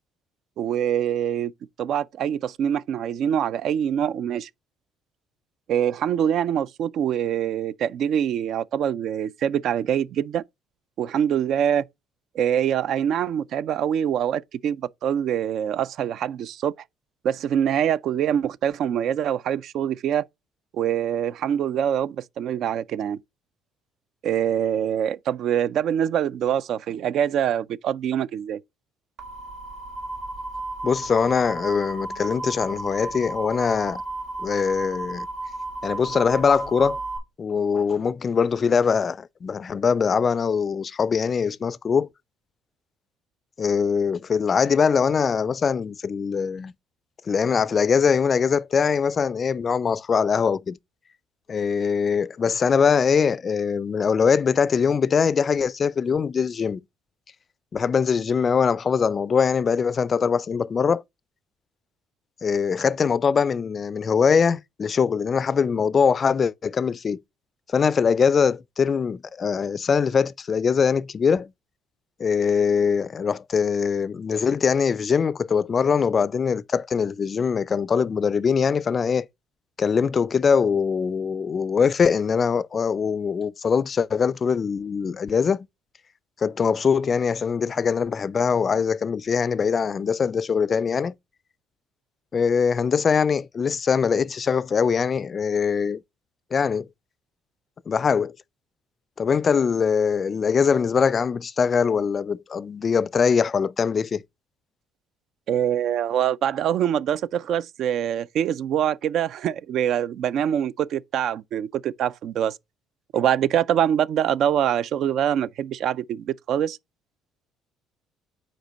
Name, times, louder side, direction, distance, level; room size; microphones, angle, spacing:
voice 1, 0.6-1.5 1.8-4.5 5.7-10.4 11.0-11.8 12.3-16.7 17.2-20.2 20.7-23.2 24.2-28.6 105.5-112.6 113.1-116.8, right 9 dB, 65° right, 0.3 m, -24 dB
sound 1, 29.2-37.2, right 2 dB, 80° right, 2.6 m, -33 dB
voice 2, 30.8-34.0 34.4-35.3 35.8-37.0 37.4-42.1 43.6-46.7 47.3-50.8 51.5-56.8 57.7-61.0 62.4-67.2 67.7-71.5 72.2-79.3 79.8-85.7 86.4-91.1 92.3-96.0 96.5-96.9 97.9-98.4 99.2-104.2, left 6 dB, 40° left, 0.3 m, -22 dB
5.1 x 4.3 x 5.1 m
cardioid pair, 95°, 0 cm